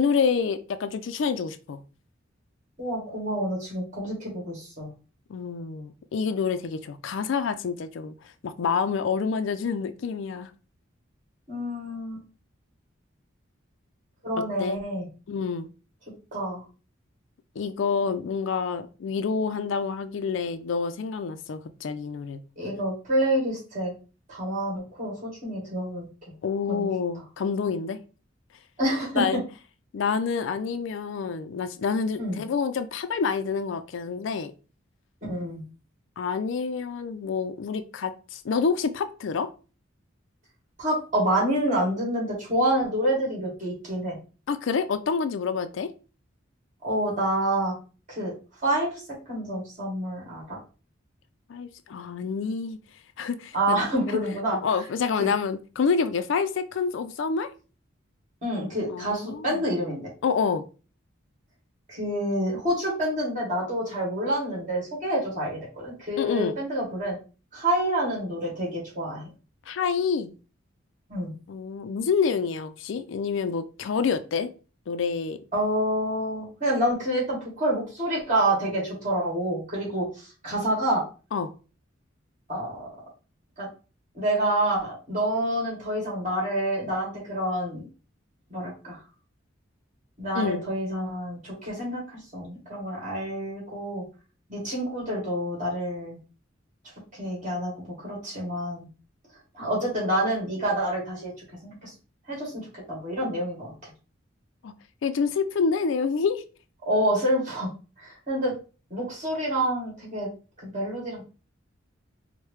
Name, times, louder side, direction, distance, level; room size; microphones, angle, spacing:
voice 1, 0.0-1.8 5.3-8.1 8.4-10.5 14.6-14.8 15.3-15.7 17.6-22.4 26.4-28.0 29.2-29.4 29.9-34.5 36.2-39.5 44.5-45.9 51.5-52.8 53.2-53.8 54.6-57.5 58.9-59.7 60.2-60.7 66.2-66.6 69.7-70.3 71.5-74.5 74.9-75.4 81.3-81.5 90.3-90.7 104.6-104.7 105.0-106.4, left 5 dB, 70° left, 0.4 m, -27 dB
voice 2, 2.8-4.9 11.5-12.2 14.2-15.1 16.3-16.6 22.6-23.9 24.3-26.1 26.7-26.9 28.8-29.2 32.2-32.4 35.3-35.6 40.8-44.2 46.8-47.7 48.1-48.3 48.6-50.6 53.5-54.6 55.2-55.3 58.4-60.0 61.9-67.2 67.5-69.3 71.1-71.3 75.5-81.0 82.5-82.9 83.6-83.7 84.1-87.8 88.5-89.0 90.2-94.0 94.5-96.2 97.2-98.9 99.5-101.3 101.6-101.9 102.3-103.9 106.9-107.7 108.0-108.5 108.9-110.3 110.6-111.2, right 1 dB, 40° right, 2.0 m, -28 dB
4.6 x 2.1 x 3.2 m
head